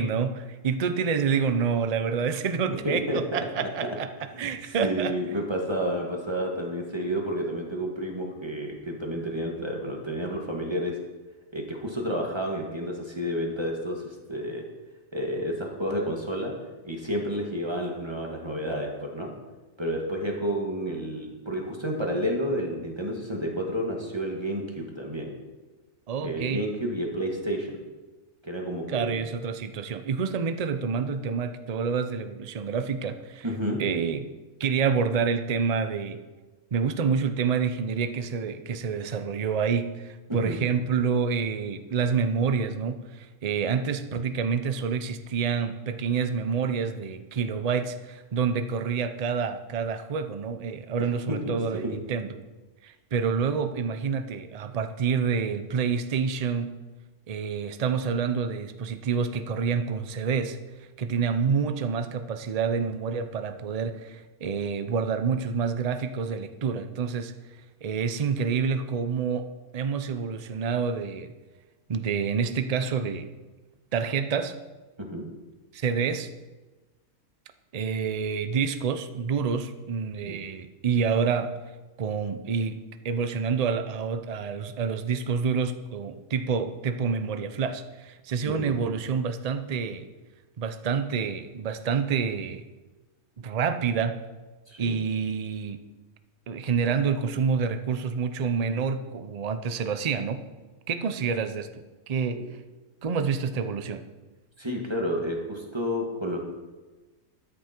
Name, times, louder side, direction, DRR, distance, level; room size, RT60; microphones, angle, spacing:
voice 1, 0.0-4.1 4.4-5.1 26.1-26.6 28.9-33.4 33.8-34.3 34.6-36.2 36.7-52.4 52.8-56.7 57.3-60.6 61.0-67.3 67.8-71.3 71.9-73.3 73.9-74.6 75.7-76.3 77.7-81.6 82.0-82.8 83.0-90.1 90.6-92.6 93.4-94.2 94.8-95.8 96.5-100.4 100.9-102.4 103.0-104.0, right 6 dB, 40° right, 10 dB, 0.5 m, -28 dB
voice 2, 2.6-4.0 4.3-4.5 4.8-11.0 11.5-14.6 15.1-16.5 16.8-19.3 19.8-25.3 26.2-27.8 28.4-29.1 33.4-33.8 40.3-40.7 51.0-51.6 51.8-51.9 75.0-75.3 80.3-80.4 88.5-88.7 94.7-95.0 102.3-102.4 104.6-106.5, equal, 20° right, 0 dB, 2.0 m, -30 dB
13.5 x 9.9 x 4.5 m, 1.2 s
omnidirectional pair, 1.6 m